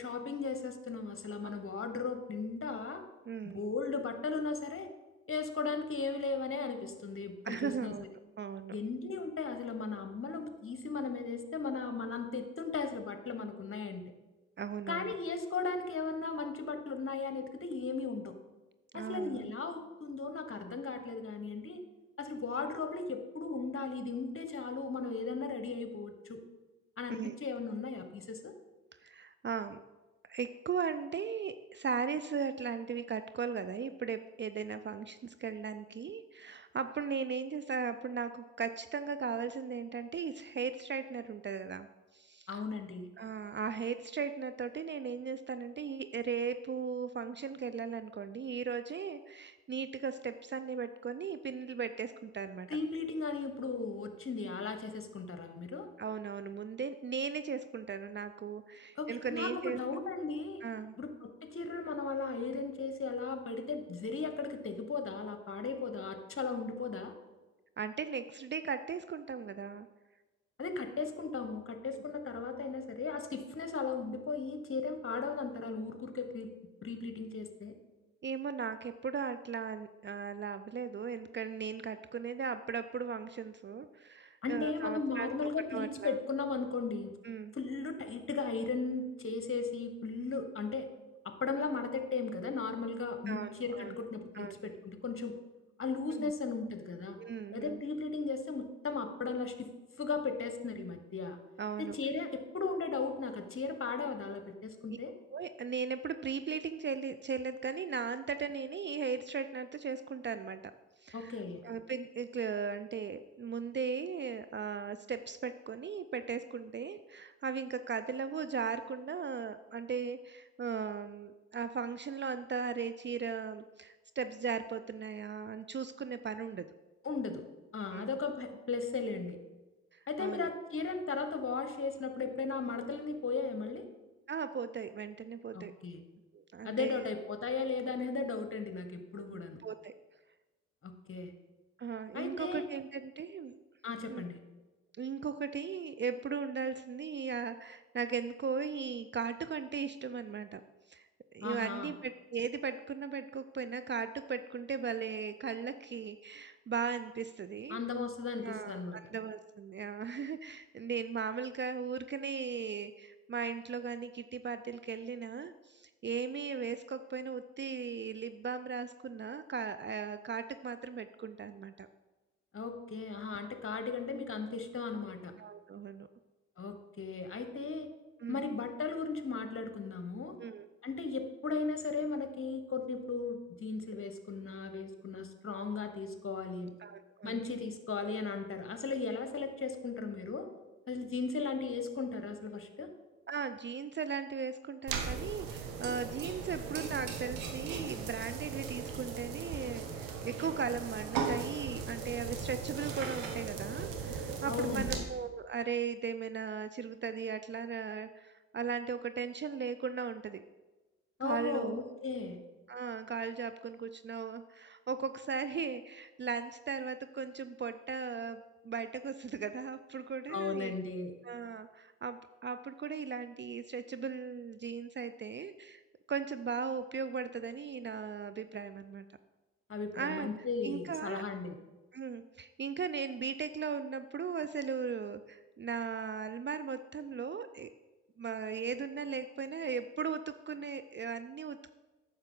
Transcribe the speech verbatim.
Shopping చేసేస్తున్నాం అసల. మన వార్డ్‌రోబ్ నిండా హ్మ్. బోలెడు బట్టలున్నా సరే, ఏసుకోవడానికి ఏమి లేవనే అనిపిస్తుంది ఎప్పుడు చూసినా సరే. అవును. ఎన్ని ఉంటాయి అసలు మన అమ్మలు తీసి మన మీదేస్తే మన మనంత ఎత్తుంటాయి అసలు బట్టలు మనకున్నాయంటే. కానీ అవునవును. ఏసుకోవడానికి ఏమన్నా మంచి బట్టలున్నాయా అని ఎతికితే ఏమి ఉండవు. అసలది ఆ! ఎలా అవుతుందో నాకర్థం కావట్లేదు గానీయండి. అసలు వార్డ్‌రోబ్‌లో ఎప్పుడు ఉండాలి. ఇది ఉంటే చాలు మనం ఏదన్నా రెడీ అయిపోవచ్చు అని హ్మ్. అనిపించేయి ఏమన్నా ఉన్నాయా పీసెస్? ఆ! ఎక్కువ అంటే శారీస్ అట్లాంటివి కట్టుకోవాలి గదా! ఇప్పుడు ఎప్ ఏదైనా ఫంక్షన్స్‌కెళ్ళడానికి. అప్పుడు నేనేం చేస్తా అప్పుడు నాకు ఖచ్చితంగా కావాల్సిందేంటంటే ఈ హెయిర్ స్ట్రెయిట్‌నర్ ఉంటది గదా! అవునండి. ఆ! ఆ హెయిర్ స్ట్రెయిట్‌నర్ తోటి నేనేం జేస్తానంటే ఈ రేపు ఫంక్షన్‌కెళ్ళాలనుకోండి, ఈరోజే నీట్‌గా స్టెప్స్ అన్నీ పెట్టుకొని పిన్నులు పెట్టేసుకుంటా అనమాట. ప్రీ ప్లీటింగ్ అని ఇప్పుడు వచ్చింది. అలా చేసేసుకుంటారా మీరు? అవునవును. ముందే నేనే చేసుకుంటాను. నాకు ఓకే. ఎందుకో నేను నాకొక చేసుకుని డౌటండి. ఆ! ఇప్పుడు పట్టు చీరలు మనం అలా ఐరన్ చేసి అలా పెడితే జరీ అక్కడికి తెగిపోదా? అలా పాడైపోదా? అచ్చు అలా ఉండిపోదా? అంటే నెక్స్ట్ డే కట్టేసుకుంటాం గదా! అదే కట్టేసుకుంటాము. కట్టేసుకున్న తర్వాత అయినా సరే, ఆ స్టిఫ్‌నెస్ అలా ఉండిపోయి చీరేం పాడవదంటారా ఊరుకూరికే ప్రీ ప్రీ ప్లీటింగ్ చేస్తే? ఏమో నాకెప్పుడు అట్లా అన్ ఆహ్, అలా అవ్వలేదు. ఎందుకంటే నేను కట్టుకునేది అప్పుడప్పుడు ఫంక్షన్స్. అంటే ఆహ్, మనం సంవత్సరానికి నార్మల్‌గా ఒకటో ప్లీట్స్ అట్లా. పెట్టుకున్నామనుకోండి, హ్మ్. ఫుల్లు టైట్‌గా ఐరన్ చేసేసి ఫుల్లు అంటే అప్పడంలా మడతెట్టేయం కదా! నార్మల్‌గా ము అవును. చీర అవును. కట్టుకుంటున్నప్పుడు అవును. ప్లీట్స్ పెట్టుకుంటే కొంచెం ఆ హ్మ్. లూజ్‌నెస్ అని ఉంటది కదా! హ్మ్. అదే హ్మ్. ప్రీ ప్లీటింగ్ చేస్తే మొత్తం అప్పడంలా స్టిఫ్‌గా పెట్టేస్తున్నారు ఈ మధ్య. అయితే అవును. చీర ఎప్పుడు ఉండే డౌట్ నాకది. చీర పాడవదా అలా పెట్టేసుకుంటే? ఏమో నేనెప్పుడు ప్రీ ప్లీటింగ్ చేయలే చేయలేదు కానీ, నా అంతట నేనే ఈ హెయిర్ స్ట్రెయిట్‌నర్‌తో చేసుకుంటా అనమాట. ఓకే. ఆహ్, పిన్ ఇట్లా అంటే ముందే ఆహ్, స్టెప్స్ పెట్టుకొని పెట్టేసుకుంటే, అవి ఇంకా కదలవు, జారకుండా అంటే ఆహ్, ఆ ఫంక్షన్‌లో అంతా అరే! చీర స్టెప్స్ జారిపోతున్నాయా అని చూసుకునే పనుండదు. ఉండదు. ఆ! హ్మ్. అదొక ప్లె ప్లస్సేలెండి. అయితే మీరు అవును. ఆ చీరని తర్వాత వాష్ చేసినప్పుడు ఎప్పుడైనా ఆ మడతలన్నీ పోయాయా మళ్ళీ? ఆ! పోతాయి. వెంటనే పోతాయి. ఓకే. అదే అంటే డౌట్ అయి పోతాయా లేదా అనేదే డౌటండి నాకెప్పుడు గూడాను. పోతాయి. ఓకే. ఆ! అయితే ఇంకొకటేంటంటే ఆ! హ్మ్. చెప్పండి. ఇంకొకటి ఎప్పుడు ఉండాల్సింది ఆహ్, నాకెందుకో ఈ కాటుకంటే ఇష్టమనమాట. ఆహా! ఇవన్నీ పెట్ ఏది పెట్టుకున్నా, పెట్టుకోకపోయినా కాటుక పెట్టుకుంటే భలే కళ్ళకి బా అనిపిస్తది. ఆ! అందమొస్తదనిపిస్తదనమాట. అందమొస్తుంది. ఆ! నేను మామూలుగా ఊరికనే మా ఇంట్లో గాని, కిట్టి పార్టీలకెళ్ళినా ఏమీ వేసుకోకపోయినా ఉత్తి లిప్ బామ్ రాసుకున్నా కా ఆహ్, కాటుక మాత్రం పెట్టుకుంటా అనమాట. ఓకే. ఆహా! అంటే కాటుకంటే మీకంతిష్టం అనమాట. అవునవును. ఓకే. అయితే హ్మ్. మరి బట్టల గురించి మాట్లాడుకుందాము. హ్మ్. అంటే ఎప్పుడైనా సరే మనకి కొన్ని ఇప్పుడు జీన్స్‌లు వేసుకున్నా, వేసుకున్నా స్ట్రాంగ్‌గా తీసుకోవాలి, అవును. అవును. మంచియి తీసుకోవాలి అని అంటారు. అసలు ఎలా సెలెక్ట్ చేసుకుంటారు మీరు? అసలు జీన్స్ ఇలాంటియి యేసుకుంటారా అసలు ఫస్ట్? ఆ! జీన్స్ అలాంటివేసుకుంటాను కానీ ఆహ్, జీన్స్ ఎప్పుడు నాకు తెలిసి బ్రాండెడ్‌వి తీసుకుంటేనే ఎక్కువ కాలం మన్నుతాయి. అంటే అవి స్ట్రెచబుల్ కూడా ఉంటాయి గదా! అప్పుడు అవునండి. మనము అరే! ఇదేమైనా చిరుగుతది అట్లా రా అలాంటి ఒక టెన్షన్ లేకుండా ఉంటది. ఓహో! కాళ్ళు ఓకే. ఆ! కాళ్ళు చాపుకొని కూర్చున్నా ఒక్కొక్కసారి లంచ్ తర్వాత కొంచెం పొట్ట బయటకొస్తది కదా! అప్పుడు కూడా ఈ అవునండి. ఆ! అప్ అప్పుడు కూడా ఇలాంటి స్ట్రెచబుల్ జీన్స్ అయితే కొంచెం బాగా ఉపయోగపడతదని నా అభిప్రాయం అన్నమాట. ఆ! అభిప్రాయం. మంచి ఇంకా సలహా అండి. హ్మ్. ఇంకా నేను బీటెక్‌లో ఉన్నప్పుడు అసలు నా అల్మార్ మొత్తంలో ఎ మ ఏదున్నా లేకపోయినా ఎప్పుడు ఉతుక్కునే అన్నీ ఉతుక్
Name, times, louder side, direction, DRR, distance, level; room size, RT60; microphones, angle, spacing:
voice 1, 0.0-3.0 3.4-4.9 5.3-7.9 8.7-14.0 14.9-18.3 18.9-21.8 22.2-26.4 27.0-28.5 42.5-43.1 52.7-55.9 59.0-60.6 61.0-67.1 70.6-76.5 76.8-77.8 84.4-87.1 87.5-90.9 91.2-95.4 95.8-97.2 97.5-99.7 100.0-101.4 101.8-105.1 111.1-111.6 127.0-127.4 127.7-129.4 130.1-133.8 135.5-136.0 136.6-139.6 140.8-141.3 142.1-142.7 143.8-144.4 151.4-151.9 157.7-159.0 172.5-175.3 176.6-177.9 178.3-180.3 180.8-186.7 187.2-190.5 190.9-192.9 204.5-205.0 211.2-212.4 220.3-221.1 229.7-231.6, left 4 dB, 40° left, 8 dB, 1.2 m, -36 dB
voice 2, 3.3-3.6 7.5-8.1 8.4-8.7 14.6-15.1 18.9-19.5 27.1-27.3 29.0-29.8 30.3-41.9 42.1-42.6 43.2-52.7 56.0-59.8 60.6-61.0 67.8-69.9 71.9-72.0 78.2-85.4 85.7-86.2 87.2-87.6 93.3-94.0 94.3-94.7 96.1-96.3 97.2-97.8 101.6-101.9 105.3-110.6 111.0-111.3 111.6-126.7 127.9-128.1 129.9-130.5 134.3-135.7 136.3-137.0 139.1-139.9 141.8-143.6 144.1-144.2 145.0-150.6 150.9-151.1 151.3-157.8 158.4-158.8 159.1-171.9 173.3-173.4 175.4-176.1 178.2-178.4 180.4-180.7 186.8-187.4 193.3-210.4 211.2-211.8 212.7-220.7 221.2-225.8 226.1-229.1 229.9-230.3 230.6-231.2 231.9-237.7 238.2-241.7, right 6 dB, 35° right, 12 dB, 0.4 m, -37 dB
sound 1, 194.9-205.0, right 6 dB, 85° right, 0.9 m, -38 dB
9.7 x 6.6 x 3.8 m, 1.1 s
hypercardioid pair, 45°, 34 cm